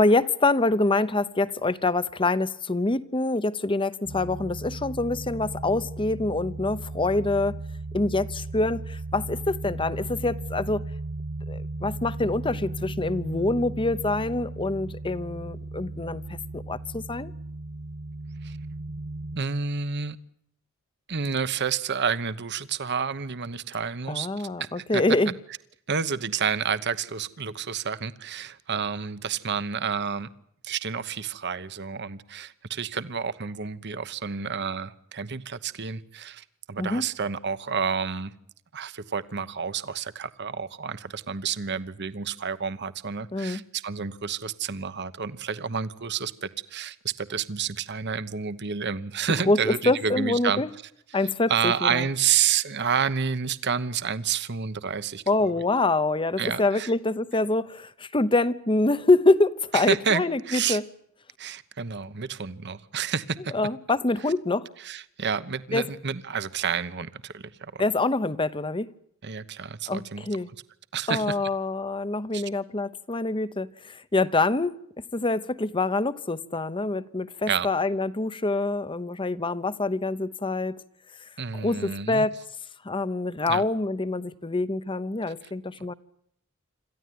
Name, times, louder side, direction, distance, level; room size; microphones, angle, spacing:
voice 1, 0.0-7.6 7.9-10.8 11.5-17.3 24.1-25.3 36.8-37.1 43.3-43.6 49.5-50.7 51.1-52.0 55.3-60.8 63.5-64.7 65.7-65.8 67.8-68.9 69.9-70.5 71.1-74.7 75.1-80.8 81.6-82.3 82.8-85.9, left 2 dB, 25° left, 0.9 m, -25 dB
sound 1, 4.0-19.4, right 2 dB, 75° right, 1.1 m, -36 dB
voice 2, 19.3-20.2 21.1-24.5 24.8-25.0 25.9-30.3 30.6-38.3 38.7-50.6 51.1-51.2 51.5-55.5 56.4-56.9 59.7-60.8 61.4-63.5 64.8-67.8 69.2-70.3 70.9-71.3 72.3-72.4 77.5-77.7 81.4-82.3 83.5-83.6, right 6 dB, 55° right, 1.1 m, -29 dB
27.0 x 14.5 x 9.3 m
head